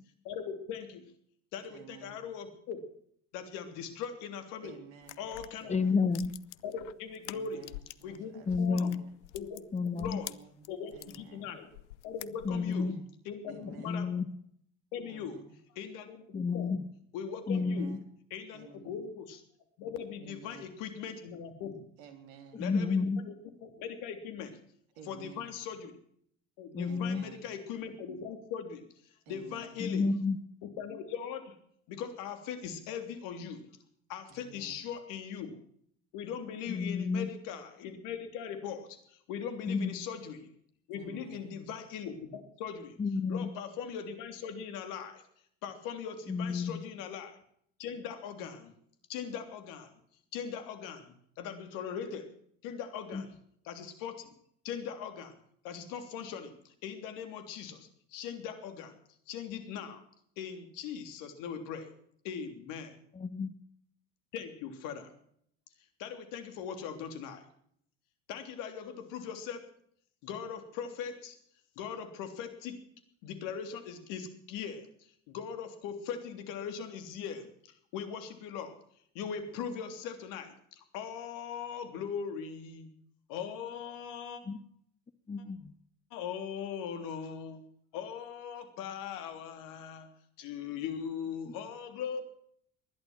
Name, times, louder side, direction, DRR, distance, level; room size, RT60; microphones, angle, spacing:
voice 1, 0.2-1.0 1.5-2.8 3.3-4.8 5.2-5.8 6.6-7.6 8.0-8.9 9.3-10.3 10.7-11.7 12.0-12.9 13.2-14.1 14.9-15.4 15.7-16.8 17.1-17.9 18.3-19.4 19.8-21.9 22.6-23.0 23.2-23.3 23.6-24.6 25.1-26.0 26.6-28.8 29.3-30.1 30.6-31.5 31.9-33.7 34.1-35.6 36.1-40.5 40.9-43.0 43.3-45.2 45.6-47.4 47.8-48.7 49.1-49.9 50.3-52.3 52.6-53.3 53.6-54.3 54.6-55.3 55.6-58.9 59.3-60.0 60.4-61.9 62.2-63.0 64.3-65.1 66.0-67.4 68.3-69.7 70.2-71.4 71.8-72.8 73.2-74.9 75.3-77.5 77.9-78.8 79.1-82.9 83.3-84.4 86.1-87.6 87.9-90.1 90.4-92.2, left 7 dB, 60° left, 8 dB, 3.3 m, -40 dB
voice 2, 1.6-2.2 4.6-5.2 5.6-6.0 7.3-9.1 10.1-11.5 12.5-13.0 13.5-14.1 15.0-15.6 17.5-18.0 18.5-19.0 20.2-20.7 22.0-22.7 25.0-25.6 26.9-27.4 29.3-29.8 34.3-34.8 40.9-41.5, right 7 dB, 70° right, 8 dB, 3.4 m, -52 dB
sound 1, 5.0-8.2 8.4-11.2 11.7-12.8, left 17 dB, 80° left, 0.7 m, -47 dB
voice 3, 5.7-6.3 8.5-9.0 9.7-10.2 12.4-13.0 13.6-14.3 16.3-16.9 17.5-18.0 22.6-23.2 26.7-27.2 29.8-30.4 36.7-37.3 39.6-40.0 43.0-43.5 46.3-46.8 53.1-53.2 63.1-63.5 84.4-84.6 85.3-85.7, left 4 dB, 20° left, 14 dB, 1.3 m, -31 dB
20.0 x 11.5 x 6.0 m, 0.65 s
hypercardioid pair, 75°, 35 cm